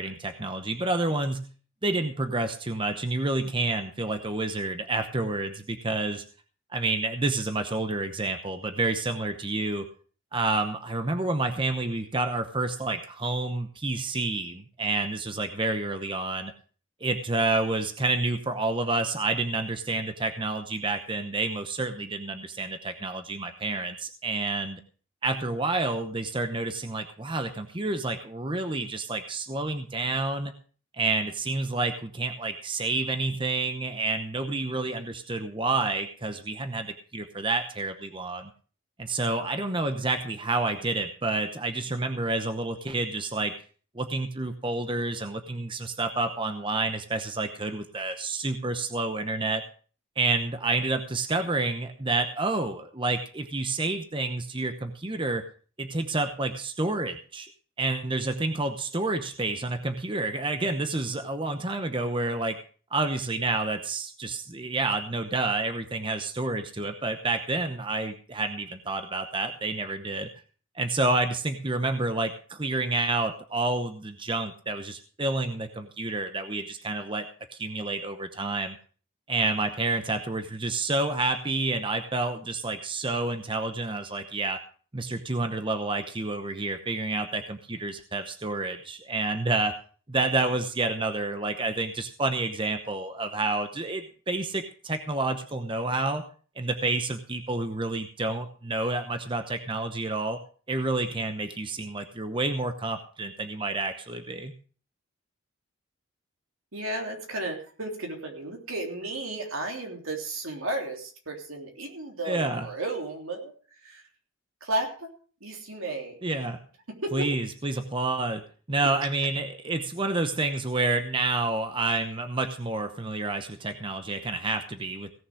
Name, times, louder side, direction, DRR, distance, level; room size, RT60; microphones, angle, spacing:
voice 1, 0.0-1.5 1.8-6.2 6.7-9.9 10.3-16.5 17.0-24.8 25.2-30.5 31.0-38.5 39.0-43.5 43.9-49.6 50.2-55.4 55.8-57.5 57.8-62.6 62.9-70.3 70.7-77.2 77.5-78.8 79.3-84.6 84.9-89.7 90.1-96.2 96.6-100.4 100.7-104.5 112.3-112.7 116.2-116.6 117.1-118.4 118.7-125.1, right 2 dB, 25° right, 8 dB, 0.9 m, -29 dB
voice 2, 106.7-113.5 113.8-114.0 114.6-115.1 115.4-116.2 117.0-117.3, right 2 dB, 85° right, 2 dB, 3.5 m, -33 dB
17.0 x 6.8 x 6.2 m, 0.41 s
head